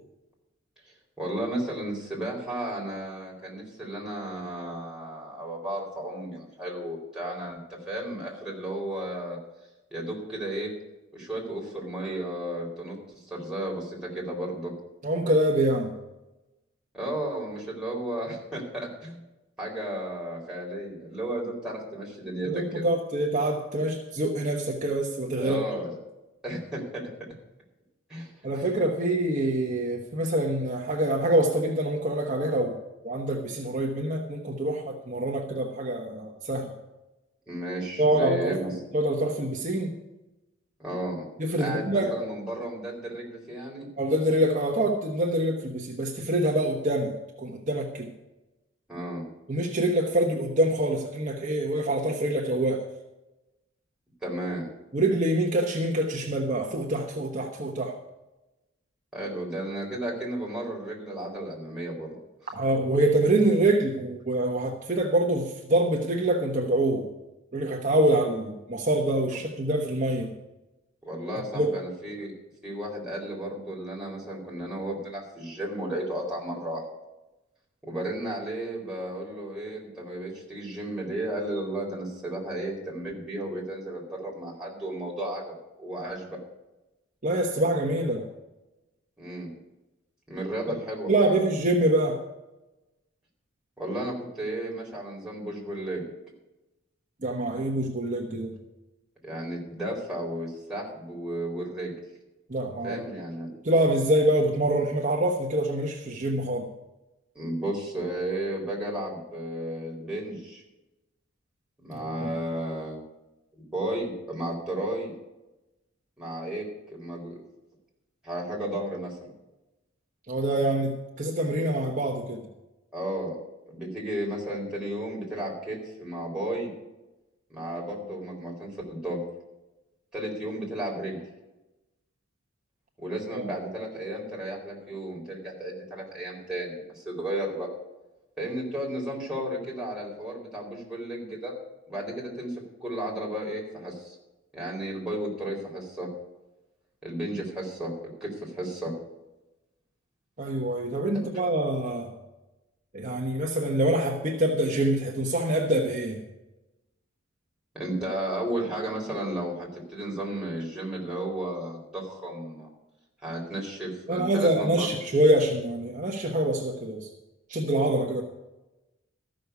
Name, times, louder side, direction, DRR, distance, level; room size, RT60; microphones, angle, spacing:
voice 1, 1.2-9.4 9.9-10.7 11.1-14.7 16.9-19.2 19.6-22.8 25.4-25.9 26.4-27.0 28.1-28.3 37.5-38.7 40.8-41.3 41.6-43.9 48.9-49.3 54.2-54.7 59.1-62.2 71.0-72.3 72.6-76.8 77.8-86.4 89.2-89.5 90.3-91.3 93.8-96.0 99.2-101.9 102.8-103.5 107.3-110.6 111.8-113.0 113.6-115.1 116.2-117.4 118.2-119.3 122.9-123.4 123.7-126.7 127.5-129.2 130.1-131.2 133.0-137.7 138.4-141.5 141.9-142.5 142.8-144.2 144.5-146.1 147.0-147.9 148.2-148.9 157.7-162.7 163.2-164.9, right 1 dB, 5° right, -4 dB, 4.1 m, -33 dB
voice 2, 15.0-15.9 22.4-25.6 28.4-32.8 33.0-36.7 38.0-38.6 38.9-39.9 41.4-42.1 44.0-47.1 47.4-48.1 49.5-52.8 54.9-58.0 62.5-67.1 67.5-70.3 71.5-71.7 87.2-88.3 91.1-92.2 97.2-98.5 102.5-103.0 103.6-106.7 111.9-112.3 120.3-122.5 133.3-133.4 150.4-152.1 152.9-156.2 164.1-167.1 167.5-168.2, right 1 dB, 40° right, 0 dB, 1.2 m, -25 dB
14.0 x 6.5 x 8.2 m, 1.0 s
head